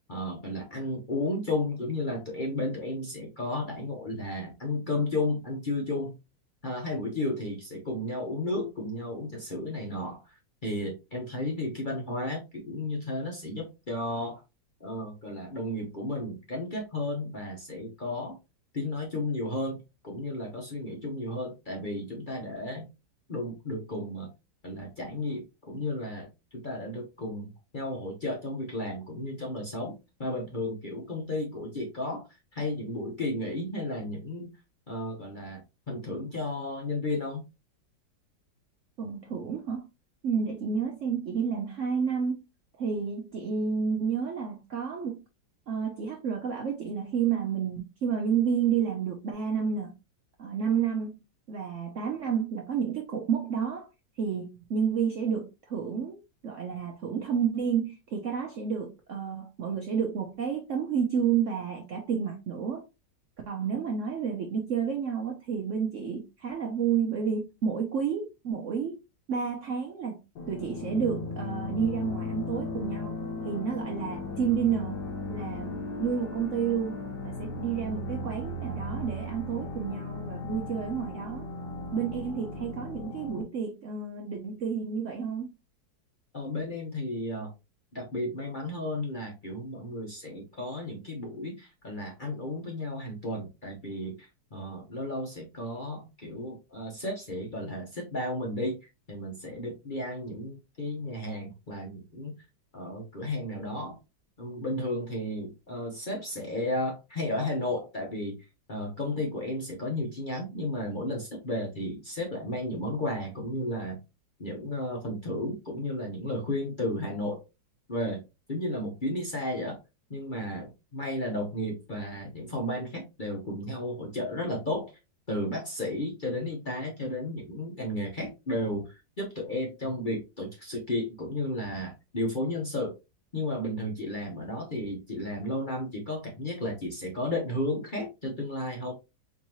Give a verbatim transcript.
Ờ, gọi là ăn uống chung, giống như là tụi em bên tụi em sẽ có đãi ngộ là ăn cơm chung, ăn trưa chung. À, hay buổi chiều thì sẽ cùng nhau uống nước, cùng nhau uống trà sữa cái này nọ. Thì em thấy thì cái văn hóa kiểu như thế nó sẽ giúp cho ờ, gọi là đồng nghiệp của mình gắn kết hơn và sẽ có tiếng nói chung nhiều hơn, cũng như là có suy nghĩ chung nhiều hơn, tại vì chúng ta đã đồng, được cùng ờ, gọi là trải nghiệm, cũng như là chúng ta đã được cùng nhau hỗ trợ trong việc làm cũng như trong đời sống. Và bình thường kiểu công ty của chị có hay những buổi kỳ nghỉ hay là những ờ, gọi là phần thưởng cho nhân viên không? Phần thưởng hả? Ừ, để chị nhớ xem, chị đi làm hai năm thì chị nhớ là có một ờ, chị hát rờ có bảo với chị là khi mà mình khi mà nhân viên đi làm được ba năm nè, uh, năm năm và tám năm là có những cái cột mốc đó thì nhân viên sẽ được thưởng, gọi là thưởng thâm niên. Thì cái đó sẽ được ờ, mọi người sẽ được một cái tấm huy chương và cả tiền mặt nữa. Còn nếu mà nói về việc đi chơi với nhau á, thì bên chị khá là vui, bởi vì mỗi quý, mỗi ba tháng là tụi chị sẽ được ờ, đi ra ngoài ăn tối cùng nhau. Thì nó gọi là team dinner, là nguyên một công ty luôn là sẽ đi ra một cái quán nào đó để ăn tối cùng nhau và vui chơi ở ngoài đó. Bên em thì hay có những cái buổi tiệc ờ, định kỳ như vậy không? Ở bên em thì ờ, đặc biệt may mắn hơn là kiểu mọi người sẽ có những cái buổi gọi là ăn uống với nhau hàng tuần, tại vì ờ, lâu lâu sẽ có kiểu ờ, sếp sẽ gọi là sếp bao mình đi, thì mình sẽ được đi ăn những cái nhà hàng hoặc là những ờ, cửa hàng nào đó. Ừ, bình thường thì ờ, sếp sẽ ờ, hay ở Hà Nội, tại vì ờ, công ty của em sẽ có nhiều chi nhánh, nhưng mà mỗi lần sếp về thì sếp lại mang những món quà cũng như là những ờ, phần thưởng cũng như là những lời khuyên từ Hà Nội về, giống như là một chuyến đi xa vậy đó. Nhưng mà may là đồng nghiệp và những phòng ban khác đều cùng nhau hỗ trợ rất là tốt, từ bác sĩ cho đến y tá cho đến những ngành nghề khác đều giúp tụi em trong việc tổ chức sự kiện cũng như là điều phối nhân sự. Nhưng mà bình thường chị làm ở đó thì chị làm lâu năm, chị có cảm giác là chị sẽ có định hướng khác cho tương lai không?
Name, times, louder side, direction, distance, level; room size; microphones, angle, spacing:
voice 1, 0.1-6.2 6.6-14.4 14.8-18.4 18.7-22.9 23.3-24.3 24.6-32.3 32.5-34.5 34.9-37.4 86.3-87.5 87.9-102.3 102.7-104.0 104.4-108.4 108.7-114.0 114.4-117.4 117.9-118.2 118.5-119.8 120.1-124.9 125.3-133.0 133.3-138.9, left 1 dB, 40° left, 0.8 m, -33 dB
voice 2, 39.0-39.9 40.2-42.4 42.8-45.2 45.7-49.9 50.4-51.1 51.5-53.9 54.2-62.8 63.5-69.0 69.3-70.2 70.5-73.2 73.4-75.0 75.3-81.5 81.9-85.5, right 7 dB, 65° right, 0.8 m, -30 dB
sound 1, 70.4-83.4, left 2 dB, 70° left, 1.5 m, -36 dB
4.5 x 2.8 x 2.9 m
omnidirectional pair, 1.9 m